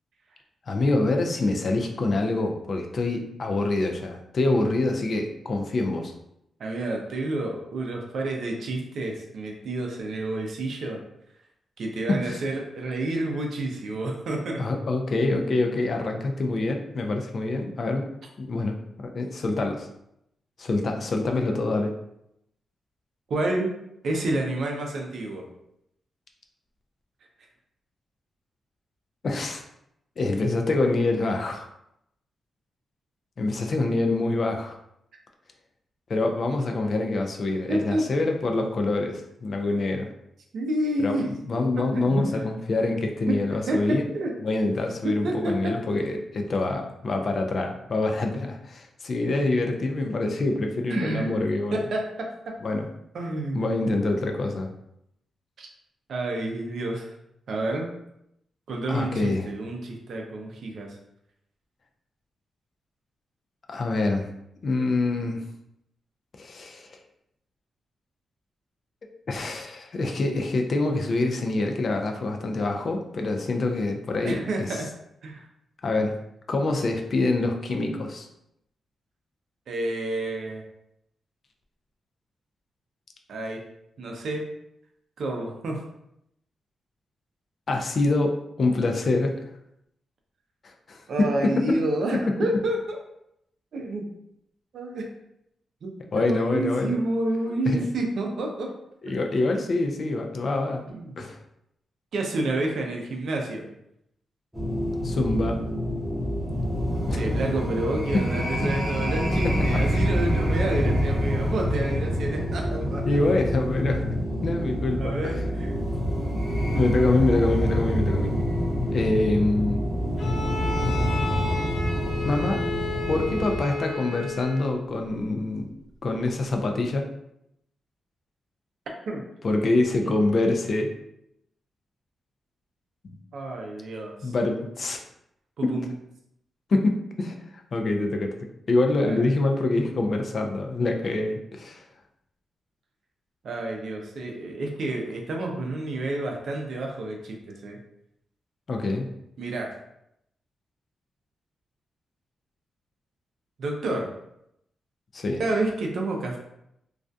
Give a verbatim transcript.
Amigo, a ver si me salís con algo, porque estoy aburrido ya. Estoy aburrido, así que confío en vos. Amigo, tengo unos pares de chistes metidos en el bolsillo que te van a hacer reír muchísimo. Ah, ok, ok, ok. Arrancaste muy bien, me parece muy bien. A ver, bueno, eh, soltalos. Solta, soltámelo todo, dale. ¿Cuál es el animal más antiguo? Empezaste con nivel bajo. Empezaste con nivel muy bajo. Pero vamos a confiar en que va a subir. Es la cebra por los colores, blanco y negro. Pero Sí. vam- vam- vamos a confiar en que este nivel va a subir. Voy a intentar subir un poco el nivel porque esto va, va para atrás, va para atrás. Si mi idea es divertirme, me parece que prefiero irme al hamburguesa, boludo. Bueno, voy a intentar otra cosa. Ay, Dios. A ver, contame un Ok, chiste, un chiste con gigas. a ver. mm, es que, es que tengo que subir ese nivel que la verdad fue bastante bajo, pero siento que por ahí es... A ver, ¿cómo se despiden los químicos? Eh, ay, no sé cómo. Ha sido un placer. Ay, Dios. Es Bueno, bueno, bueno. buenísimo, es buenísimo. Igual, igual sí, sí, va, va, va. ¿Qué hace una abeja en el gimnasio? Zumba. Che, flaco, pero vos que onda, te sabes todos los chistes, así no, no me da gracia, amigo. Vos te da gracia nada. Y bueno, pero no es mi A culpa. ver. Me toca a mí, me toca a mí, me toca a mí, me toca a mí. Em, mamá, ¿por qué papá está conversando con, con esa zapatilla? Porque dice converse. Ay, Dios. Barps. Pupum. Ok, te toca, te toca. Igual lo, lo Ay, dije mal porque dije conversando. La que. ay, Dios. Eh, es que estamos con un nivel bastante bajo de chistes, ¿eh? Ok. Mira, doctor, Sí. cada vez que tomo café.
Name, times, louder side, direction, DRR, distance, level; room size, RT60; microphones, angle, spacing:
voice 1, 0.7-6.1 12.1-12.4 14.6-18.1 18.4-19.9 20.6-21.9 29.2-29.6 30.2-31.7 33.4-34.7 36.1-40.1 41.0-41.2 41.5-44.1 44.4-51.9 52.6-52.9 53.5-54.7 58.9-59.5 63.7-64.3 64.6-65.4 66.4-67.0 69.3-74.4 74.7-74.8 75.8-76.2 76.5-78.3 87.7-89.4 90.6-91.7 96.1-97.0 97.7-97.9 99.0-100.8 101.2-101.4 105.0-105.6 107.1-107.2 108.1-108.2 108.6-108.7 109.7-109.8 113.1-114.0 114.4-115.3 116.7-118.3 118.9-119.8 122.2-122.6 123.1-125.7 126.0-127.1 129.4-130.9 133.0-133.1 134.2-135.0 135.6-135.8 136.7-137.4 137.7-138.3 138.7-141.8 148.7-149.1 155.1-155.4, left 2 dB, 40° left, 3 dB, 0.3 m, -25 dB
voice 2, 6.6-11.0 11.8-14.6 23.3-23.7 24.0-25.5 37.7-38.1 40.5-41.3 41.9-42.2 43.3-43.4 43.7-44.3 45.0-45.8 50.9-51.3 51.7-52.6 53.1-54.0 55.6-55.7 56.1-57.1 57.5-57.9 58.7-61.0 74.2-74.9 75.2-75.4 79.7-80.6 83.3-83.6 84.0-84.5 85.2-85.8 91.1-93.0 93.7-94.1 94.7-95.1 95.8-98.7 99.1-99.2 100.9-101.1 102.1-103.7 107.1-113.1 115.0-115.7 117.0-117.1 129.1-129.2 130.0-130.1 133.3-134.3 135.6-135.8 139.0-139.2 143.4-147.8 149.4-149.7 153.6-154.1 155.4-156.4, right 2 dB, 60° right, 1 dB, 0.5 m, -29 dB
sound 1, 104.5-123.6, equal, 5° right, 0.6 m, -26 dB
Bowed string instrument, 120.2-124.8, left 3 dB, 90° left, 0.6 m, -33 dB
2.3 x 2.2 x 2.5 m, 0.78 s
wide cardioid pair, 150°, 0 cm